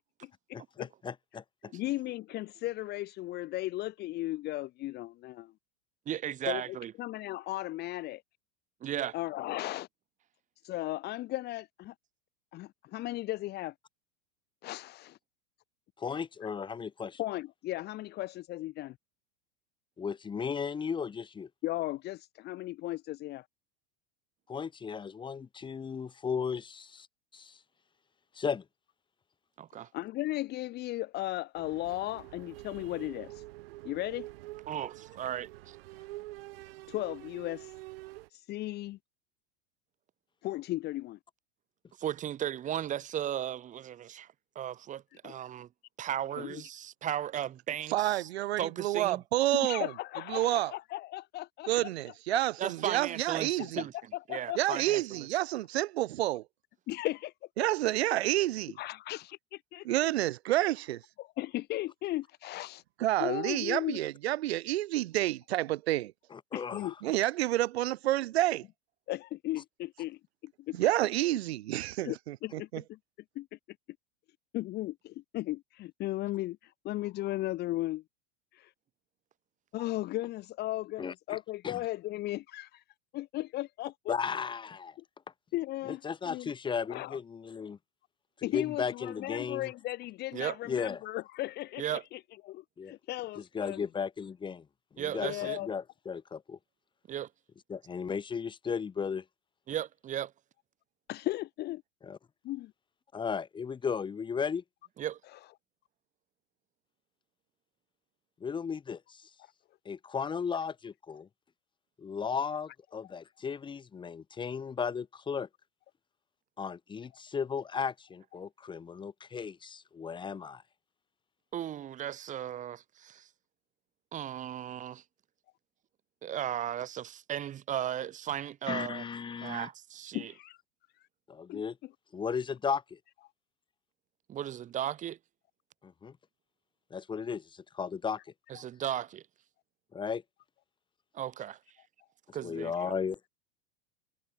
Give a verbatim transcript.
Ye mean consideration, where they look at you and go, you don't know. Yeah, exactly. So it's coming out automatic. Yeah. All right. So I'm gonna. How many does he have? Points or how many questions? Points. Yeah. How many questions has he done? With me and you, or just you? Yo, just how many points does he have? Points. He has one, two, four, six, seven. Okay. I'm gonna give you a, a law, and you tell me what it is. You ready? Oh, all right. twelve U S C fourteen thirty-one. fourteen thirty-one. That's uh, uh, what um, powers, power, uh, banks. Five. You already focusing. Blew up. Boom! You blew up. Goodness, y'all some, y'all, y'all easy. Yeah, y'all easy. Y'all some simple folk. Yes, yeah, yeah, easy. Goodness gracious. Golly, y'all be a y'all be an easy date type of thing. Yeah, y'all give it up on the first day. Yeah, easy. let me let me do another one. Oh goodness, oh goodness. Okay, go ahead, Damien. Right. Yeah. That's not too shabby. You're getting, I mean, he was back in the game. That he did yep. not remember. Yeah. Yeah. yeah. Just gotta get back in the game. Yeah, that's it. You got, got a couple. Yep. Got, and make sure you're steady, brother. Yep. Yep. yep. All right, here we go. You, you ready? Yep. Riddle me this: a chronological log of activities maintained by the clerk on each civil action or criminal case. What am I? Ooh, that's uh, um, uh, that's a and uh, fine. Uh, ah, shit. All good. What is a docket? What is a docket? Mm-hmm. That's what it is. It's called a docket. It's a docket, right? Okay. Because you are.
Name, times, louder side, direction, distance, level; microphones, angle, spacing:
voice 1, 0.0-0.9 1.7-5.5 6.5-8.2 9.1-9.9 10.6-11.9 12.5-13.7 14.6-15.2 16.4-16.5 17.2-19.0 21.6-23.5 29.9-33.4 33.8-34.3 36.9-37.7 38.3-39.0 40.4-41.2 45.2-45.4 46.4-46.6 49.5-51.7 52.1-52.4 53.6-53.8 54.1-54.8 56.9-57.3 57.6-57.7 58.8-60.1 61.2-62.8 63.2-64.0 66.5-66.9 69.1-70.9 72.0-72.2 72.4-73.0 73.4-73.6 74.5-78.0 78.5-78.7 79.7-82.8 83.1-84.2 85.0-85.1 85.5-86.5 86.9-87.2 88.4-93.9 95.2-95.7 101.1-101.8 102.4-102.7 105.3-105.4 130.1-130.6 131.5-131.6 138.5-138.6, left 16 dB, 35° left, 2.2 m, -36 dB
voice 2, 0.5-1.4 16.0-17.2 20.0-21.5 24.5-27.1 27.3-27.6 28.3-28.6 66.3-66.9 81.0-81.4 81.6-81.8 84.1-85.0 85.9-87.8 88.4-89.7 90.7-91.0 92.8-92.9 93.4-94.6 94.9-95.3 95.6-96.6 97.7-99.2 102.0-102.2 103.1-104.6 108.4-109.3 109.8-111.3 112.0-115.5 116.6-120.6 128.7-129.7 131.3-131.8 132.1-133.0 135.8-136.1 136.9-138.2 139.9-140.2 142.4-143.3, left 6 dB, 15° left, 4.5 m, -35 dB
voice 3, 6.1-6.9 8.8-9.1 29.6-29.9 34.7-35.5 42.0-44.3 44.6-45.7 46.0-48.3 48.6-49.2 52.6-53.9 54.3-55.3 90.3-90.6 91.8-92.0 95.0-95.6 97.1-97.3 99.7-100.3 105.0-105.2 121.5-123.3 124.1-125.0 126.2-129.1 129.4-130.3 134.3-135.2 138.5-139.2 141.1-141.6 142.3-142.9, right 10 dB, 25° right, 4.0 m, -36 dB
sound 1, 31.6-38.3, right 18 dB, 70° right, 4.6 m, -47 dB
voice 4, 47.9-49.9 50.3-50.7 51.7-53.9 54.6-56.4 57.6-58.8 59.9-61.0 63.0-66.1 67.0-68.6 70.7-72.8, right 15 dB, 85° right, 1.8 m, -29 dB
supercardioid pair, 160°, 31 cm